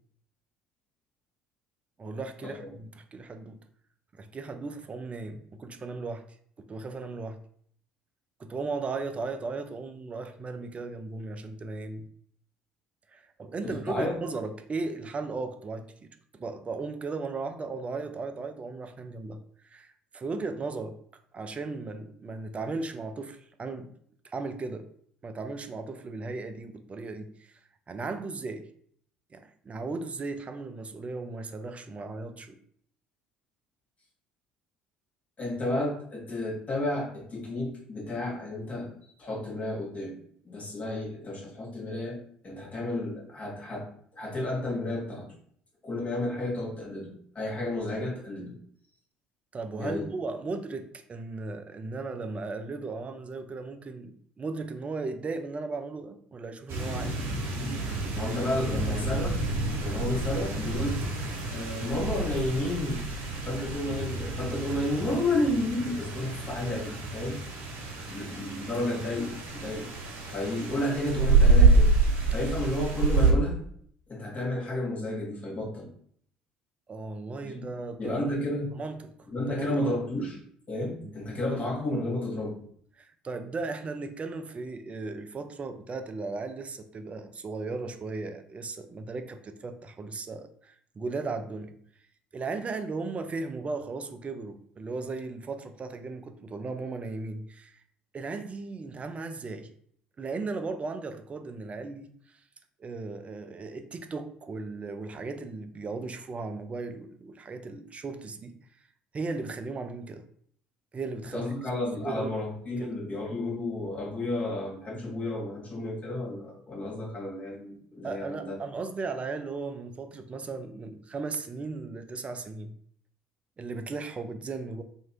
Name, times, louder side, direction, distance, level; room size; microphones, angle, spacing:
voice 1, 2.0-3.6 4.1-6.2 6.6-7.4 8.4-12.1 13.1-21.0 21.3-23.9 24.2-24.9 25.2-27.6 27.9-28.7 29.3-32.6 49.5-57.2 76.9-78.3 78.7-79.1 79.4-79.7 81.0-81.1 83.0-91.8 92.3-97.8 98.1-99.7 100.2-102.4 102.8-108.6 109.1-110.2 110.9-111.5 112.0-112.3 112.8-112.9 118.0-122.7 123.6-124.8, right 3 dB, 30° right, 0.5 m, -36 dB
voice 2, 13.6-14.2 35.4-38.9 39.2-40.2 40.4-43.9 44.1-45.3 45.8-48.6 49.8-50.1 57.6-59.4 59.8-61.0 61.5-63.0 63.4-67.4 68.0-69.9 70.3-71.9 72.3-73.6 74.1-75.9 77.4-77.7 78.0-78.7 79.3-80.4 80.7-82.6 111.3-118.6, left 1 dB, 30° left, 1.4 m, -32 dB
sound 1, 56.7-73.3, right 3 dB, 55° right, 0.9 m, -27 dB
2.9 x 2.8 x 4.4 m
figure-of-eight pair, 55°, 4 cm